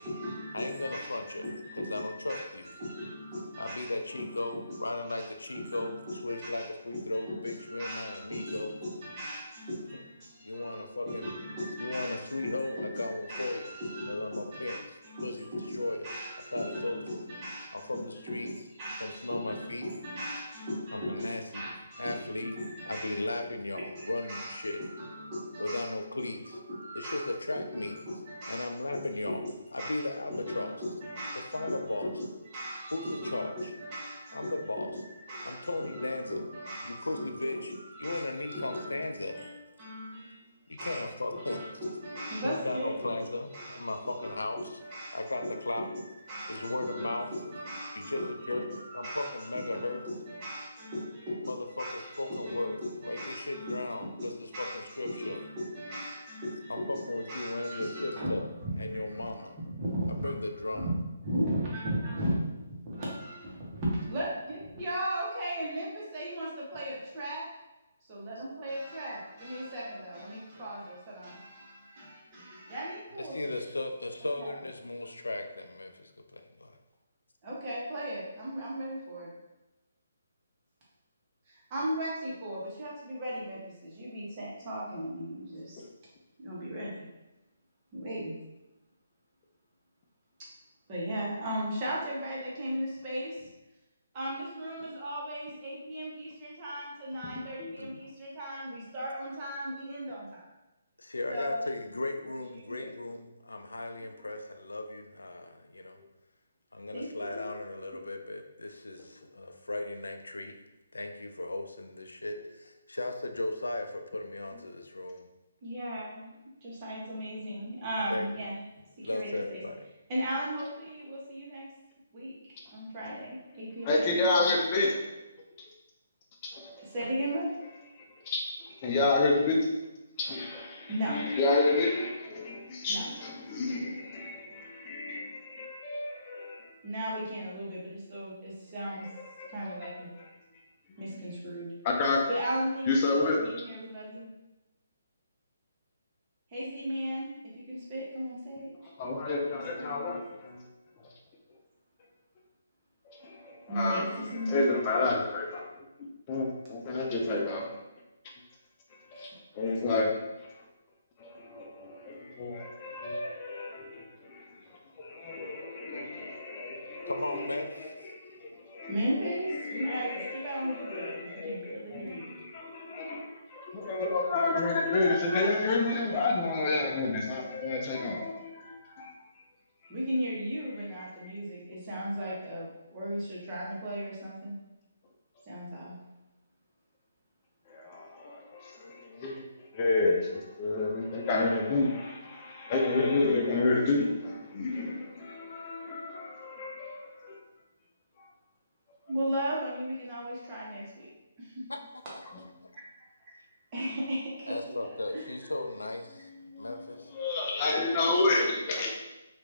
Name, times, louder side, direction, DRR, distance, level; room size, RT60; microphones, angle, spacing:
voice 1, 0.0-4.9 5.2-14.8 15.0-23.2 23.9-25.9 26.2-26.3 26.7-28.7 28.9-29.5 29.8-41.0 41.3-43.1 43.5-58.3 58.6-60.3 60.7-60.9 61.2-62.3 62.8-67.5 68.0-73.6 74.2-74.5 77.4-79.3 81.5-85.8 86.4-87.1 87.9-88.4 90.9-93.5 94.1-100.5 101.3-101.6 102.5-102.9 106.9-107.6 115.6-116.3 116.6-118.6 119.0-119.6 120.1-121.7 122.1-124.5 126.8-127.5 130.9-131.2 132.9-133.1 136.8-139.1 139.5-140.1 141.0-141.7 142.3-144.3 146.5-148.9 149.5-150.1 153.7-154.8 168.9-172.3 179.9-184.6 185.4-185.9 199.1-201.1 201.4-201.6 202.8-202.9 203.3-203.4 203.7-205.3, equal, 30° right, -6 dB, 1.2 m, -37 dB
voice 2, 0.5-1.5 1.8-2.7 3.6-6.0 6.2-8.7 9.9-10.0 10.4-11.3 11.8-13.7 14.1-14.8 15.2-15.5 15.7-16.1 16.5-17.0 17.7-18.5 19.0-19.9 20.9-21.7 22.0-22.5 22.9-24.8 25.6-26.4 26.9-28.0 28.5-29.4 29.7-30.8 31.5-32.1 32.9-33.6 34.3-34.9 35.4-36.5 36.8-37.7 38.0-39.4 40.7-41.6 42.4-44.6 45.1-45.9 46.5-47.3 48.0-48.2 48.5-48.6 48.9-50.0 51.5-55.4 56.7-58.5 58.8-59.6 60.2-60.8 73.2-76.8 97.8-98.0 101.0-106.0 106.7-110.5 110.9-115.2 118.1-118.3 119.0-119.8 167.1-167.9 201.7-201.8 204.5-206.3 206.6-207.1, left 2 dB, 90° left, 5 dB, 0.4 m, -36 dB
voice 3, 123.9-125.0 126.6-126.8 128.3-128.4 128.8-129.7 130.2-136.7 139.4-139.7 141.8-142.2 142.9-143.5 149.0-150.6 153.1-154.1 154.5-155.7 156.0-157.8 159.1-159.3 159.6-160.2 161.2-164.4 165.0-167.5 168.1-168.9 169.5-171.6 171.9-179.1 187.7-189.4 189.7-197.3 206.5-206.6 207.1-208.9, left 3 dB, 35° left, 0 dB, 0.5 m, -30 dB
3.0 x 2.5 x 3.4 m, 1.0 s
figure-of-eight pair, 150°, 0 cm